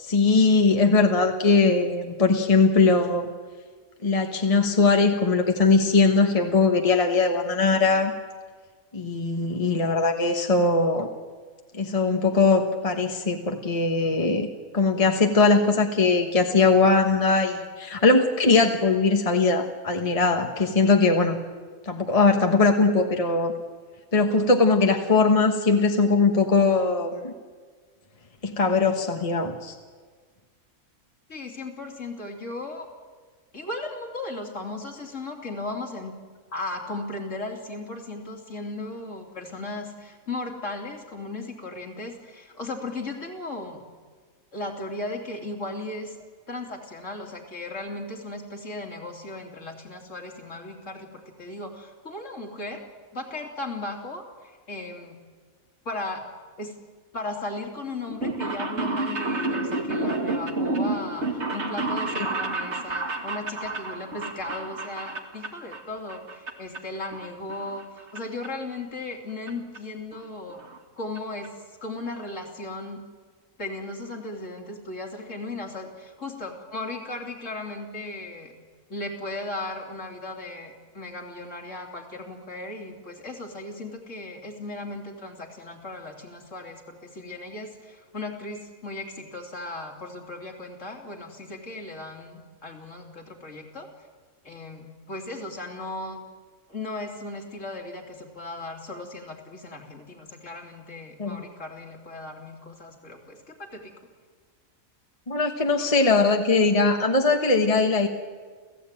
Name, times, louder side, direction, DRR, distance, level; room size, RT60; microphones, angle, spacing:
voice 1, 0.0-3.3 4.0-8.1 8.9-11.1 11.7-14.5 14.7-21.4 21.9-23.5 24.1-27.3 28.4-29.7 62.1-62.3 101.2-101.4 105.3-108.1, left 3 dB, 25° left, 3 dB, 1.4 m, -20 dB
voice 2, 31.3-32.9 33.5-36.2 36.5-43.8 44.5-46.2 46.5-52.8 53.1-55.2 55.9-56.2 56.6-56.8 57.1-70.6 71.0-71.5 71.8-73.0 73.6-78.5 78.9-93.9 94.4-96.2 96.7-103.9, left 2 dB, 60° left, 0 dB, 3.5 m, -36 dB
sound 1, 58.1-65.8 66.1-66.8 67.1-68.2 68.4-68.5 69.5-69.6 69.7-69.8 70.1-70.2 70.5-70.8 71.2-71.3 71.4-71.5, right 2 dB, 55° right, 2.4 m, -30 dB
30.0 x 15.5 x 9.1 m, 1.5 s
omnidirectional pair, 1.4 m